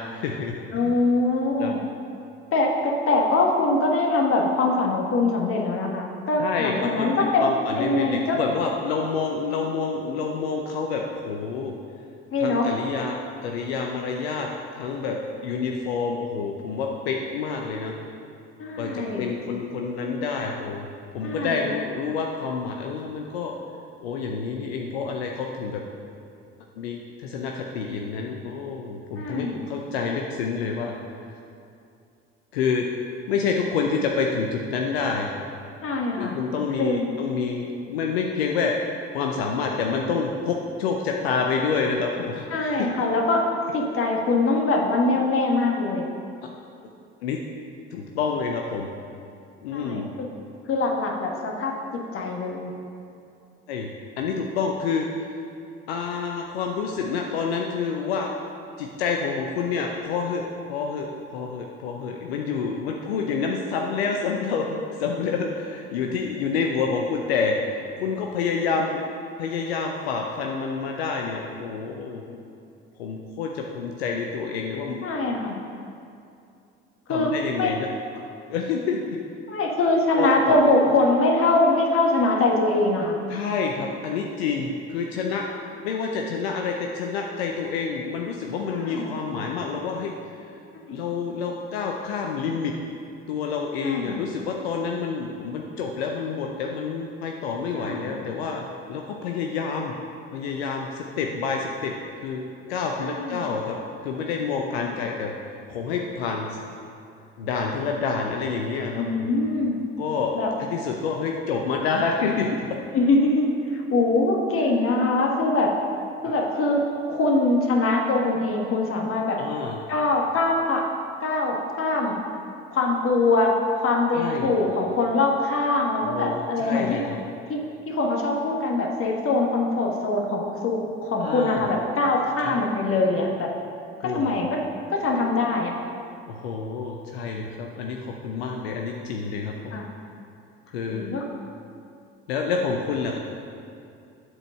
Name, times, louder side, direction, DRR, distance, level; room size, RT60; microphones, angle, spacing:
voice 1, 0.0-0.9 1.6-1.7 6.4-11.7 12.4-14.5 14.7-17.9 18.8-20.9 21.1-23.5 24.0-25.8 26.8-30.9 32.5-35.4 36.2-42.9 46.4-46.5 47.2-47.4 47.9-48.9 49.6-50.1 53.7-53.9 54.2-55.4 55.9-58.3 58.8-67.5 68.0-69.0 69.4-72.2 73.0-75.1 77.1-77.9 78.5-79.2 80.2-80.5 83.3-85.5 85.8-90.1 90.4-90.5 90.9-92.7 93.3-99.9 100.3-101.9 102.2-102.4 102.7-103.8 104.0-106.6 107.4-109.3 110.0-110.4 110.7-112.8 119.4-119.8 124.1-124.5 126.1-127.2 131.2-131.7 132.4-132.5 134.0-134.3 136.2-139.5 140.7-141.1 142.3-143.2, left 5 dB, 80° left, 1 dB, 0.7 m, -28 dB
voice 2, 0.7-1.8 2.5-8.4 12.3-12.7 18.6-19.3 21.2-21.7 29.2-29.6 35.8-36.4 36.8-37.1 42.5-46.1 49.7-50.3 50.6-51.7 52.1-52.7 72.3-72.4 75.0-75.6 77.1-77.7 79.5-83.2 88.7-89.1 90.9-91.0 93.8-94.2 97.7-98.2 103.0-103.4 104.8-105.0 108.9-109.8 110.3-110.6 112.9-115.7 116.2-119.4 119.9-120.9 121.2-122.2 122.7-127.0 127.5-133.5 134.0-135.7 139.7-139.9 140.9-141.2, left 2 dB, 45° left, 1 dB, 1.5 m, -23 dB
8.6 x 4.7 x 6.4 m, 2.5 s
hypercardioid pair, 60°, 31 cm